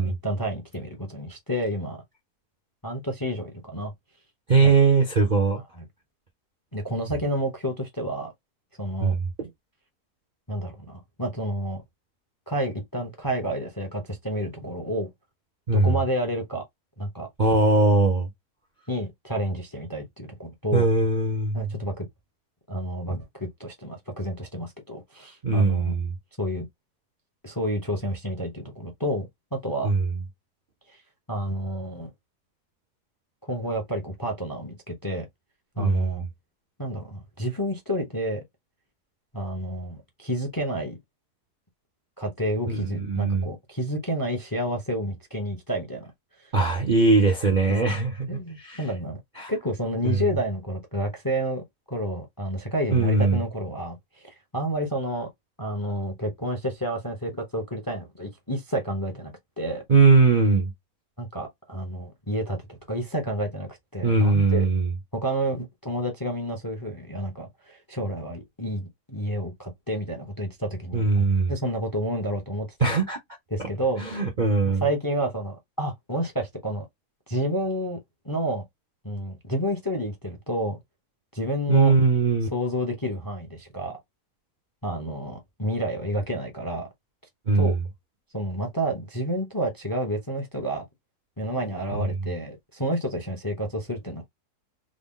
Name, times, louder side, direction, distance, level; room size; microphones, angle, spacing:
voice 1, 0.0-2.0 2.8-3.9 4.6-4.7 5.8-5.9 6.7-8.3 8.8-9.2 10.5-11.8 12.5-15.1 15.7-16.6 17.0-17.3 18.9-20.9 21.5-22.1 22.7-25.9 26.4-26.7 27.4-29.3 29.5-29.9 30.9-31.0 31.3-32.1 33.5-35.3 35.8-36.2 36.8-38.4 39.3-41.0 42.2-46.1 46.4-46.5 48.3-49.2 49.5-55.3 55.6-59.8 61.2-64.7 65.1-73.0 73.5-74.2 74.6-76.9 77.3-78.0 78.2-78.6 79.0-80.8 81.3-81.9 82.5-84.0 84.8-86.9 87.5-87.8 88.3-90.8 91.4-94.3, equal, 20° left, 0.6 m, -30 dB
voice 2, 4.5-5.6 9.0-9.5 15.7-15.9 17.4-18.3 20.7-21.7 25.4-26.1 29.8-30.0 35.8-36.3 42.7-43.5 46.5-48.8 49.4-49.5 50.0-50.2 52.9-53.4 59.9-60.7 64.0-65.0 70.9-71.5 72.8-73.2 73.6-73.7 74.0-74.8 81.7-82.5 87.5-87.8 91.9-92.3, right 3 dB, 45° right, 0.6 m, -21 dB
3.8 x 2.0 x 3.7 m
omnidirectional pair, 1.7 m